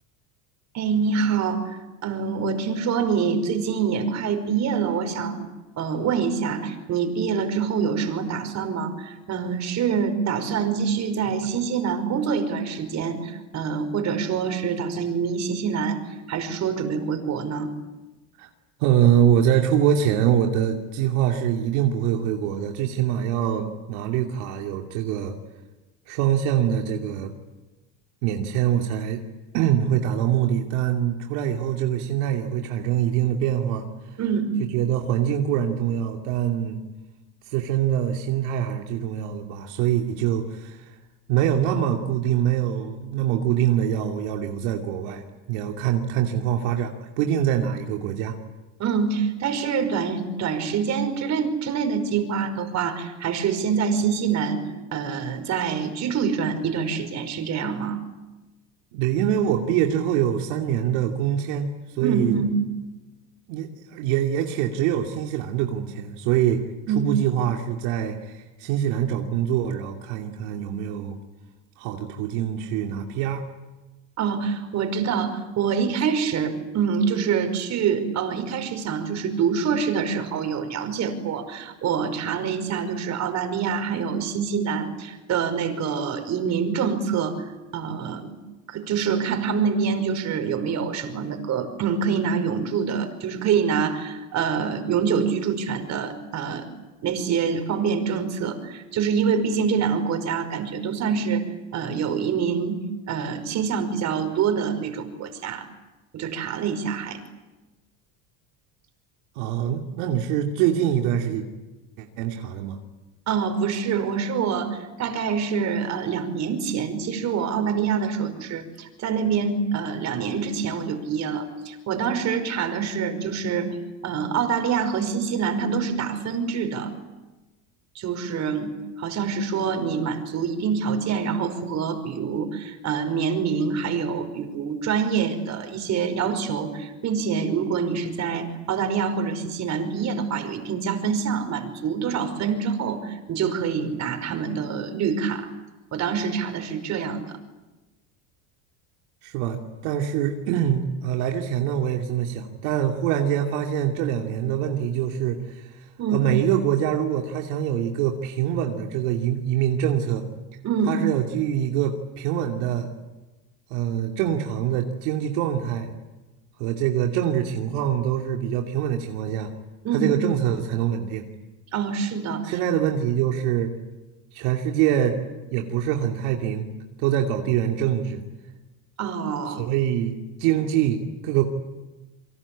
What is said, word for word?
哎，你好，嗯，我听说你最近也快毕业了，我想呃问一下，你毕业了之后有什么打算吗？嗯，是打算继续在新西兰工作一段时间，呃，或者说是打算移民新西兰，还是说准备回国呢？嗯，我在出国前，我的计划是一定不会回国的，最起码要拿绿卡，有这个双向的这个免签，我才会达到目的。但出来以后，这个心态也会产生一定的变化，就嗯觉得环境固然重要，但自身的心态还是最重要的吧，所以就没有那么固定，没有那么固定的要要留在国外，你要看看情况发展吧，不一定在哪一个国家。嗯，但是短短时间之内之内的计划的话，还是先在新西兰呃再居住一段一段时间，是这样吗？对，因为我毕业之后有三年的工签，所嗯以嗯也也也且只有新西兰的工签，所以初步计嗯。划是在新西兰找工作，然后看一看有没有好的途径去拿 P R。哦，我知道。我一开始，嗯，就是去，呃，一开始想就是读硕士的时候有了解过，我查了一下，就是澳大利亚还有新西兰的那个移民政策，呃，可就是看他们那边就是有没有什么那个，嗯，可以拿永住的，就是可以拿呃永久居住权的，呃那些方便政策，就是因为毕竟这两个国家感觉都算是呃有移民。呃倾向比较多的那种国家，我就查了一下还，啊，那你是最近一段时间查的吗？呃，不是，我是我大概是呃两年前，其实我澳大利亚的时候就是在那边呃两年之前我就毕业了。我当时查的是就是呃澳大利亚和新西兰它都是打分制的，就是好像是说你满足一定条件，然后符合比如呃年龄，还有比如专业的一些要求，并且如果你是在澳大利亚或者新西兰毕业的话，有一定加分项，满足多少分之后，你就可以拿他们的绿卡。我当时查的是这样的。是吧？但是，呃，来之前呢，我也是这么想，但忽然间发现这两年的问题就是，呃，每一个国家如果他想有一个平稳的这个移移民政策，它是要嗯基于一个平稳的，呃，正常的经济状态和这个政治情况都是比较平稳的情况下，它这个政嗯，策才能稳定。哦，是的，现在的问题就是，全世界也不是很太平，都在搞地缘政治。所哦，以经济各个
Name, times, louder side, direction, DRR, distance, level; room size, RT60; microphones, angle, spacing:
voice 1, 0.7-5.5 5.8-16.0 16.3-17.7 34.2-34.5 48.8-54.6 54.9-58.0 62.0-62.6 66.9-67.1 74.2-88.3 88.7-96.7 97.0-101.4 101.7-105.7 106.1-107.2 113.3-123.8 124.0-126.9 128.0-145.5 145.9-147.2 156.0-156.3 160.6-161.0 169.8-170.1 171.7-172.5 179.0-179.6, right 6 dB, 45° right, 8 dB, 5.3 m, -26 dB
voice 2, 18.8-25.3 26.1-27.3 28.2-29.2 29.5-33.8 34.7-36.8 37.5-40.9 41.3-48.4 58.9-62.3 63.5-66.6 66.9-71.2 71.8-73.5 109.4-111.4 112.0-112.8 149.2-155.9 156.1-160.3 160.9-162.9 163.7-165.9 166.6-169.5 169.9-171.3 172.4-173.7 174.3-175.2 175.5-176.7 177.0-178.2 179.6-181.4, right 10 dB, 75° right, 2 dB, 2.7 m, -24 dB
28.5 x 24.5 x 8.6 m, 1.1 s
supercardioid pair, 125°, 39 cm